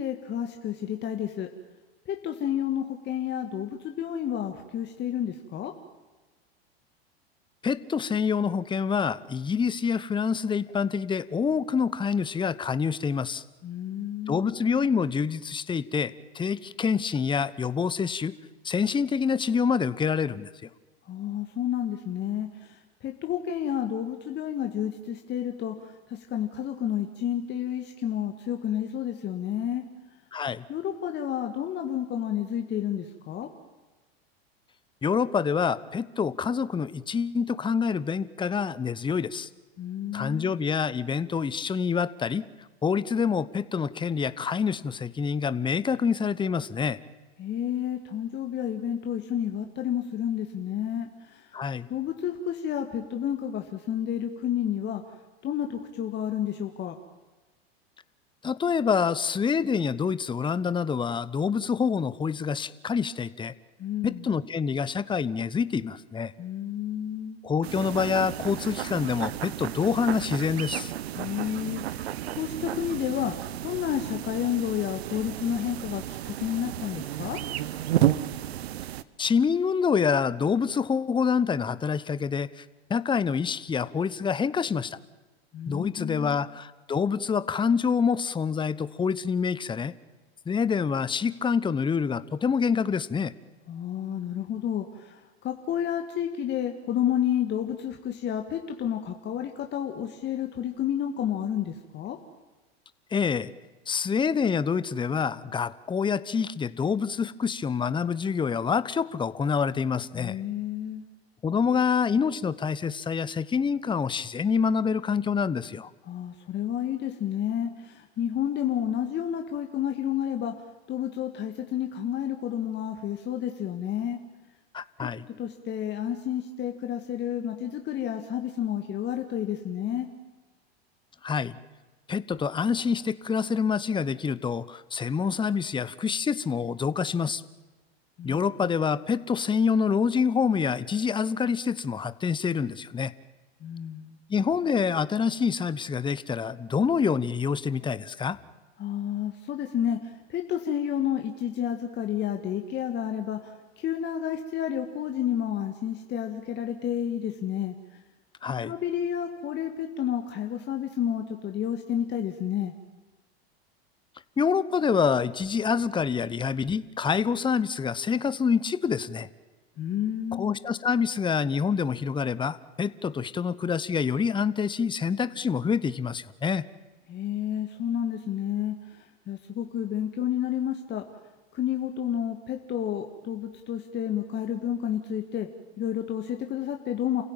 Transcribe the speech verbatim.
て詳しく知りたいです。ペット専用の保険や動物病院は普及しているんですか？ペット専用の保険はイギリスやフランスで一般的で多くの飼い主が加入しています。うーん。動物病院も充実していて定期検診や予防接種、先進的な治療まで受けられるんですよ。ああ、そうなんですね。ペット保険や動物病院が充実していると、確かに家族の一員っていう意識も強くなりそうですよね。はい。ヨーロッパではどんな文化が根付いているんですか？ヨーロッパではペットを家族の一員と考える文化が根強いです。うー誕ん。生日やイベントを一緒に祝ったり、法律でもペットの権利や飼い主の責任が明確にされていますね。へえ、誕生日やイベントを一緒に祝ったりもするんですね。はい。動物福祉やペット文化が進んでいる国にはどんな特徴があるんでしょうか？例えば、スウェーデンやドイツ、オランダなどは動物保護の法律がしっかりしていて、うん。ペットの権利が社会に根付いていますうーね。ん。公共の場や交通機関でもペット同伴が自然です。へえ、そうした国ではどんな社会運動や法律の変化がきっかけになったんですか？市民運動や動物保護団体の働きかけで、社会の意識や法律が変化しました。うードイツでん。は、動物は感情を持つ存在と法律に明記され、スウェーデンは飼育環境のルールがとても厳格ですね。ああ、なるほど。学校や地域で子どもに動物福祉やペットとの関わり方を教える取り組みなんかもあるんですか？ ええ、スウェーデンやドイツでは、学校や地域で動物福祉を学ぶ授業やワークショップが行われていますへね。え。子供が命の大切さや責任感を自然に学べる環境なんですよ。ああ、それはいいですね。日本でも同じような教育が広がれば、動物を大切に考える子どもが増えそうですよね。ペッはい。トとして安心して暮らせるまちづくりやサービスも広がるといいですね。はい。ペットと安心して暮らせる街ができると、専門サービスや福祉施設も増加します。ヨーロッパではペット専用の老人ホームや一時預かり施設も発展しているんですよね。うん。日本で新しいサービスができたら、どのように利用してみたいですか？ああ、そうですね。ペット専用の一時預かりやデイケアがあれば、急な外出や旅行時にも安心して預けられていいですね。リはい。ハビリや高齢ペットの介護サービスもちょっと利用してみたいですね。ヨーロッパでは一時預かりやリハビリ、介護サービスが生活の一部ですね。うーん。こうしたサービスが日本でも広がれば、ペットと人の暮らしがより安定し、選択肢も増えていきますよね。へえ、そうなんですね。いや、すごく勉強になりました。国ごとのペットを動物として迎える文化についていろいろと教えてくださってどうも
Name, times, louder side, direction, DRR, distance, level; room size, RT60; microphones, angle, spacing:
voice 1, 0.0-1.5 2.1-5.7 13.6-14.6 21.1-29.8 30.7-33.5 39.8-40.5 47.4-51.5 51.9-57.0 63.8-64.3 66.4-67.4 71.2-73.3 73.6-77.4 85.5-86.4 93.7-102.2 110.1-111.0 116.1-120.5 120.9-124.2 125.0-125.1 125.4-130.1 138.2-138.4 143.6-144.1 148.8-157.8 158.6-162.7 169.8-170.5 177.1-181.0 181.5-185.5 185.8-187.2, left 10 dB, 35° left, 4 dB, 1.9 m, -30 dB
voice 2, 7.6-13.4 14.3-18.3 18.6-20.7 30.3-30.6 35.0-39.5 40.1-42.5 42.8-47.0 51.5-51.9 58.4-63.5 64.0-66.3 67.4-70.9 79.2-82.6 82.9-85.0 85.7-89.9 90.5-93.3 103.1-103.5 103.9-110.4 111.4-115.9 124.7-125.2 131.2-131.6 132.1-137.4 138.2-143.1 144.3-148.4 158.4-158.7 164.4-169.3 170.3-176.7, left 6 dB, 15° left, 16 dB, 0.9 m, -26 dB
sound 1, 67.6-79.0, right 12 dB, 75° right, 1.1 m, -32 dB
29.0 x 16.0 x 9.0 m, 1.2 s
hypercardioid pair, 100°, 32 cm